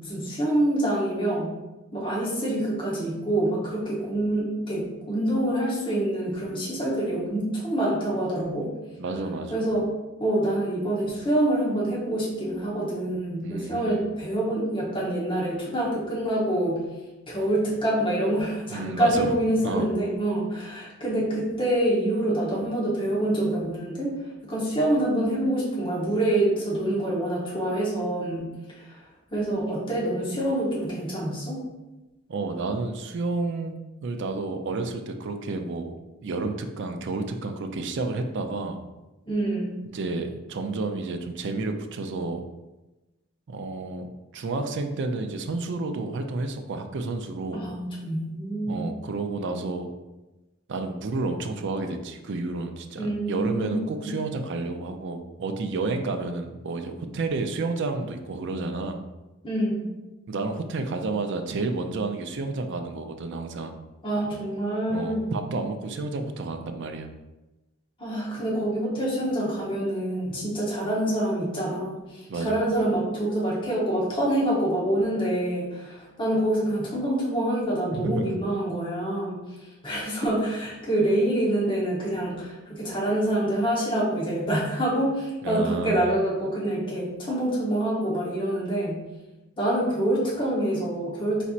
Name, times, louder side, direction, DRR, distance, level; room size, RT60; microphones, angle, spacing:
voice 1, 0.0-1.5 1.9-8.7 9.5-9.8 10.2-16.8 17.3-24.1 24.4-29.0 29.3-31.6 39.3-39.8 47.5-48.8 53.0-54.1 59.4-59.9 64.0-65.3 68.0-88.9 89.6-91.4, right 1 dB, 25° left, -6 dB, 1.0 m, -26 dB
voice 2, 9.0-9.7 13.4-14.0 18.7-19.3 19.6-19.9 32.3-33.8 34.0-35.9 36.2-38.8 39.8-42.4 43.5-44.1 44.3-47.7 48.6-49.9 50.7-59.1 60.3-63.8 64.9-67.1 72.3-72.6 77.9-78.3 85.4-86.0, right 3 dB, 55° right, 5 dB, 0.4 m, -30 dB
4.2 x 4.2 x 2.4 m, 1.1 s
head